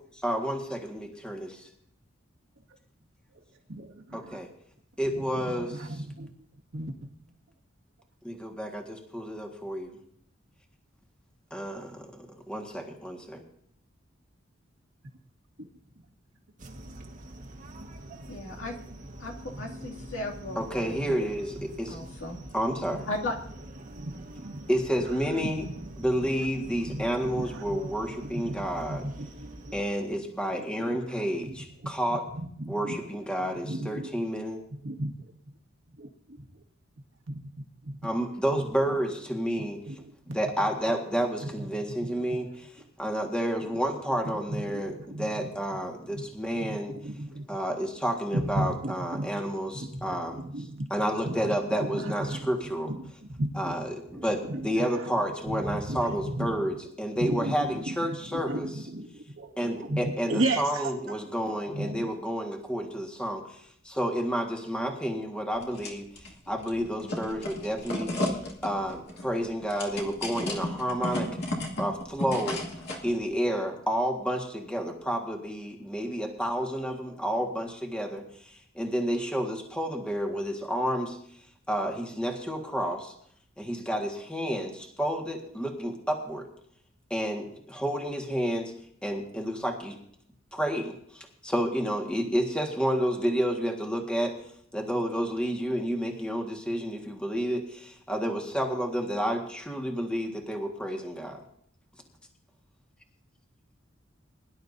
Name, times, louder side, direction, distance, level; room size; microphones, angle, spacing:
voice 1, 0.2-1.7 4.1-4.5 5.0-6.0 8.2-9.9 11.5-13.4 20.6-22.0 22.5-23.1 24.7-25.7 26.0-29.0 29.7-32.3 32.7-34.6 38.0-39.8 40.3-42.7 43.0-47.0 47.5-50.4 50.9-52.9 53.5-58.9 59.6-63.4 63.9-66.1 66.5-68.1 68.6-71.3 71.8-72.6 73.0-81.2 81.7-83.1 83.6-86.5 87.1-88.7 89.0-90.0 90.5-94.3 94.7-101.4, equal, 5° left, 1.6 m, -30 dB
voice 2, 3.7-4.4 5.8-6.3 6.7-6.9 24.0-24.6 26.9-27.6 28.4-28.7 32.7-33.0 33.6-34.1 34.8-35.1 36.0-36.1 37.3-37.4 38.5-38.6 39.9-40.0 40.3-40.4 44.5-44.8 45.1-45.5 46.1-46.2 46.9-47.4 48.4-49.3 49.8-50.8 51.2-51.3 52.0-52.4 52.9-53.0 53.4-53.7 54.1-54.9 55.5-56.5 57.2-57.5 58.4-59.0 59.4-60.8 61.7-62.1, right 1 dB, 75° right, 2.0 m, -33 dB
sound 1, 16.6-29.8, right 1 dB, 40° right, 1.5 m, -45 dB
voice 3, 18.3-18.7 19.2-21.3 21.9-22.4 23.1-23.3, left 2 dB, 75° left, 2.5 m, -36 dB
sound 2, 65.6-66.3 66.6-73.1, left 1 dB, 55° left, 2.4 m, -34 dB
22.5 x 11.5 x 2.7 m
head